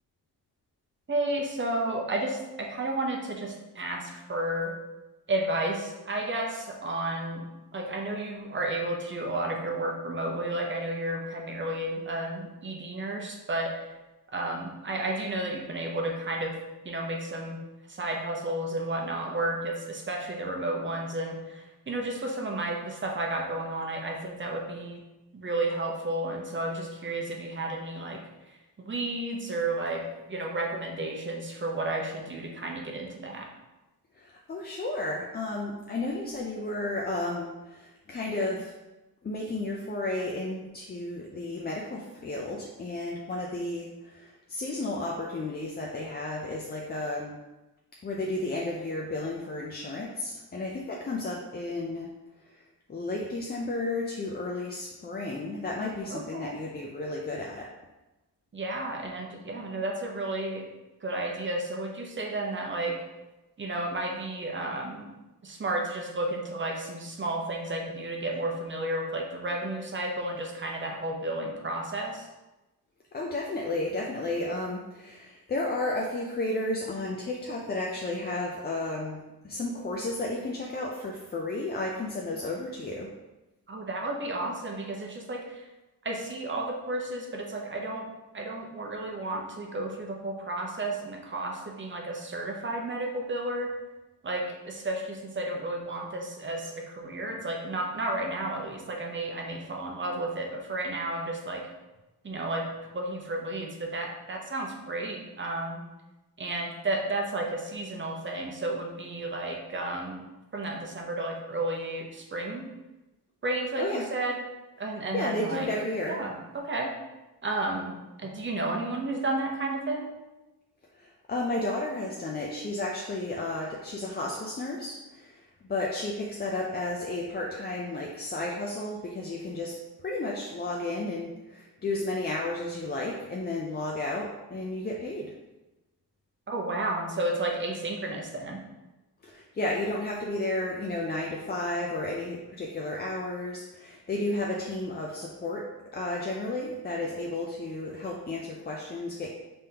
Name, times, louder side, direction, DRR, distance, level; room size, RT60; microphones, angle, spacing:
voice 1, 1.1-4.7 5.3-7.4 7.7-13.9 14.3-16.6 16.8-17.6 17.9-25.0 25.3-28.2 28.8-33.5 56.1-56.6 58.5-60.7 61.0-63.0 63.6-65.0 65.4-72.3 83.7-85.6 86.0-88.1 88.3-93.7 94.2-101.7 102.2-102.7 102.9-105.8 106.4-110.2 110.5-112.7 113.4-114.4 114.8-115.7 116.1-116.9 117.4-120.1 136.5-138.6, right 2 dB, 30° right, 1 dB, 0.7 m, -32 dB
voice 2, 34.1-38.7 39.2-47.4 48.0-52.1 52.5-52.6 52.9-57.7 73.1-83.1 113.8-114.1 115.1-116.2 120.9-135.3 139.2-149.3, left 2 dB, 25° left, -1 dB, 0.4 m, -33 dB
5.3 x 3.5 x 2.8 m, 1.1 s
wide cardioid pair, 150°, 39 cm